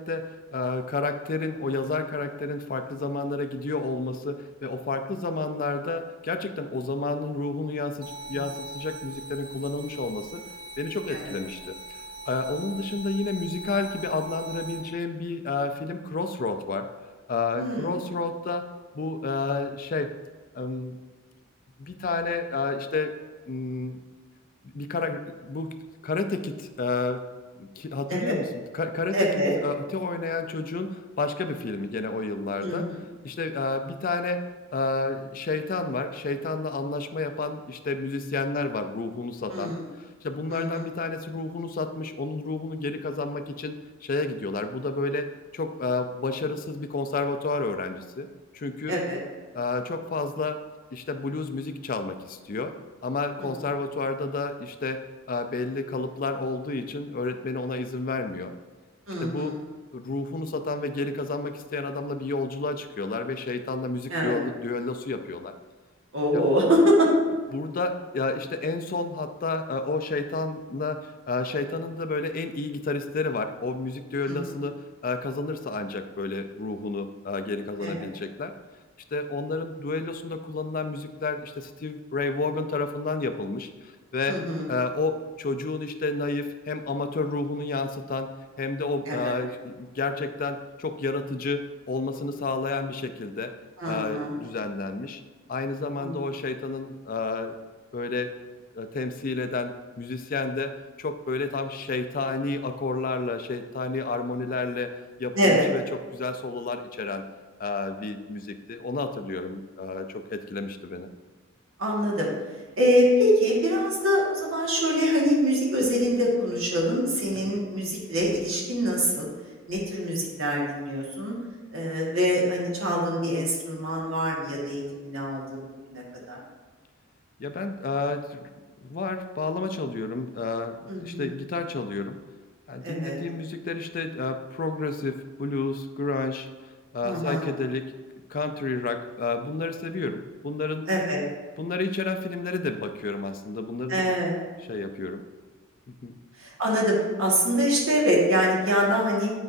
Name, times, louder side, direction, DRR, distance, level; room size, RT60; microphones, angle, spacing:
voice 1, 0.0-10.4 10.8-16.9 17.3-18.6 18.9-20.1 20.5-21.0 21.8-23.1 23.5-24.0 24.7-25.7 26.0-27.2 27.6-32.9 33.2-34.4 34.7-48.3 48.5-49.0 49.5-50.6 50.9-52.7 53.0-55.0 55.3-58.5 59.2-59.6 59.9-65.5 66.3-66.4 67.5-74.7 75.0-78.5 79.1-84.4 84.7-88.3 88.6-93.5 93.9-95.2 95.5-97.5 97.9-98.3 98.7-100.7 101.0-104.9 105.2-105.8 106.1-107.2 107.6-111.1 117.3-117.6 127.4-128.5 128.8-132.2 132.7-136.5 136.9-137.9 138.3-140.8 141.6-144.1 144.7-145.2 145.9-146.2, left 3 dB, 40° left, 8 dB, 0.4 m, -30 dB
sound 1, 8.0-14.8, right 2 dB, 20° right, 0.6 m, -40 dB
voice 2, 17.5-17.9 28.1-28.4 29.1-29.5 32.6-33.0 39.5-39.8 40.5-40.9 48.9-49.2 53.4-53.5 59.1-59.6 64.1-64.4 66.1-67.1 74.3-74.6 77.8-78.1 84.3-84.7 89.0-89.3 93.8-94.4 96.0-96.2 105.3-105.7 111.8-112.3 112.8-119.3 119.7-121.4 121.7-126.4 130.9-131.3 132.8-133.2 137.0-137.5 140.9-141.2 143.9-144.3 146.4-149.3, equal, 75° right, -3 dB, 1.7 m, -25 dB
9.8 x 4.8 x 2.6 m, 1.4 s
head